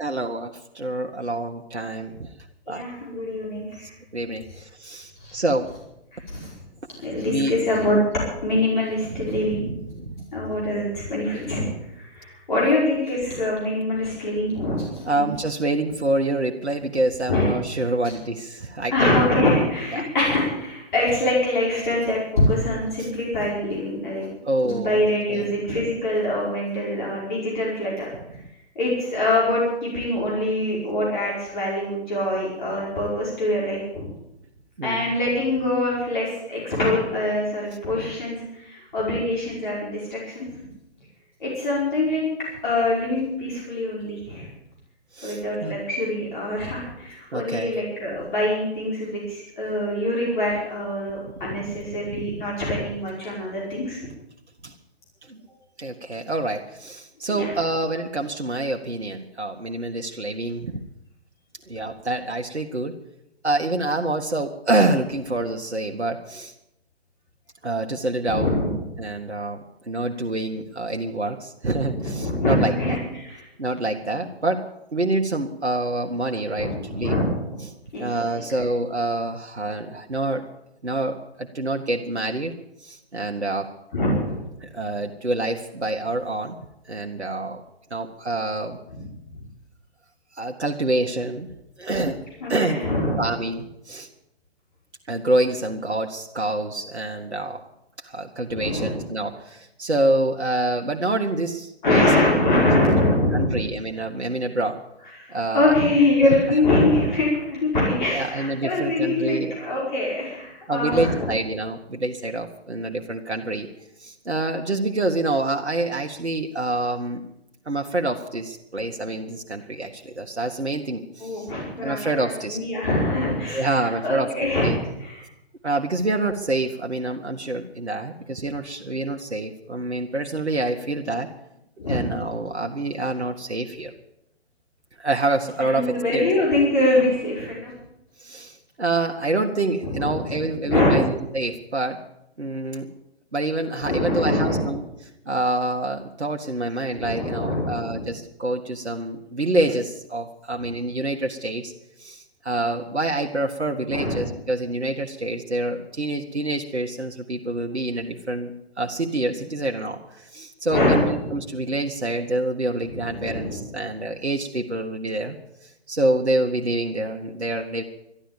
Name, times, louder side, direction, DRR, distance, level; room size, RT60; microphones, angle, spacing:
voice 1, 0.0-2.3 2.7-2.8 4.1-5.7 7.3-7.6 9.1-10.2 15.0-19.1 19.9-20.1 23.0-23.1 24.4-25.0 25.3-25.6 34.8-35.1 45.1-45.8 47.3-47.8 51.6-51.7 51.9-52.4 54.6-54.7 55.3-55.4 55.8-60.7 61.7-62.9 63.4-66.5 67.6-68.6 69.0-73.0 73.6-74.6 74.9-77.2 77.9-80.4 80.8-83.7 84.6-86.6 86.9-87.6 87.9-88.8 90.3-91.5 91.8-92.2 92.5-92.9 93.2-94.1 95.1-97.6 98.0-102.1 102.5-102.9 103.3-104.8 105.3-105.7 108.1-109.5 110.7-113.7 114.0-117.2 117.7-121.5 121.8-122.6 123.5-124.3 124.6-124.8 125.6-131.3 131.9-133.9 135.0-136.3 138.2-142.0 142.4-142.9 143.3-144.8 145.2-151.7 152.0-165.4 165.9-167.8, right 2 dB, 80° right, 2 dB, 1.5 m, -27 dB
voice 2, 2.7-3.9 5.2-5.4 6.3-6.5 7.0-8.0 8.4-9.7 10.3-11.6 12.0-15.3 17.3-17.6 18.9-24.3 24.6-28.1 28.8-34.1 34.8-40.5 41.4-42.3 42.6-44.5 45.2-54.0 57.3-57.5 68.3-68.8 71.8-73.0 73.2-73.4 76.6-77.3 77.9-78.1 78.3-78.4 83.9-84.4 92.0-92.1 92.4-93.2 98.5-99.0 101.8-103.6 105.2-111.3 121.2-125.2 131.8-132.1 135.6-137.7 139.8-141.0 143.8-144.7 147.0-148.1 153.9-154.2 160.7-161.3 162.9-163.6, left 1 dB, 45° left, -4 dB, 5.3 m, -24 dB
13.0 x 11.5 x 8.7 m, 0.83 s
figure-of-eight pair, 135°, 33 cm